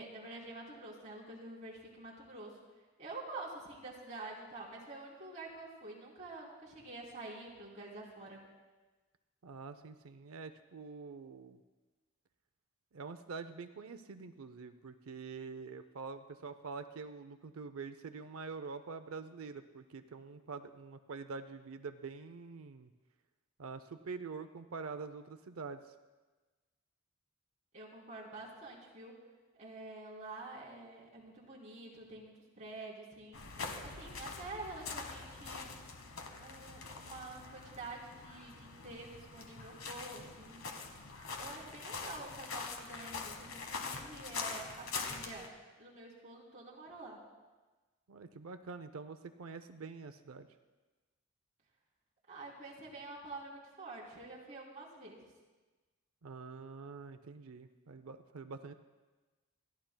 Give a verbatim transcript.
Na verdade é Mato Grosso, né? Lucas do Rio Verde fica em Mato Grosso. Eu gosto, assim, da cidade e tal, mas foi o único lugar que eu fui. Nunca, nunca cheguei a sair para lugares afora. Ah, sim, sim. É, tipo, é uma cidade bem conhecida, inclusive, porque eu falo- o pessoal fala que o Lucas do Rio Verde seria uma Europa brasileira, porque tem um quadra- uma qualidade de vida bem ah, superior comparada às outras cidades. Eu concordo bastante, viu? É, lá é, é muito bonito, tem muitos prédios, assim. Assim, até relativamente um- uma quantidade de, de emprego disponível boa, assim. Eu acho bem legal o trabalho da gente. É, a família do meu esposo toda mora lá. Olha que bacana, então você conhece bem a cidade. Ah, conhecer bem é uma palavra muito forte. Eu já fui algumas vezes. Ah, entendi. Faz, ba- faz bastante.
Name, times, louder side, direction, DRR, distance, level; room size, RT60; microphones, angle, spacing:
voice 1, 0.0-2.6 3.0-8.4 27.7-29.2 29.5-33.4 33.8-35.7 36.4-40.6 41.3-47.2 52.3-55.3, right 2 dB, 35° right, -4 dB, 3.1 m, -48 dB
voice 2, 9.4-11.6 12.9-22.9 23.6-25.9 48.1-50.5 56.2-58.7, right 4 dB, 80° right, 9 dB, 0.5 m, -46 dB
sound 1, 33.3-45.5, left 4 dB, 80° left, 1.3 m, -44 dB
29.5 x 11.5 x 2.2 m, 1.2 s
head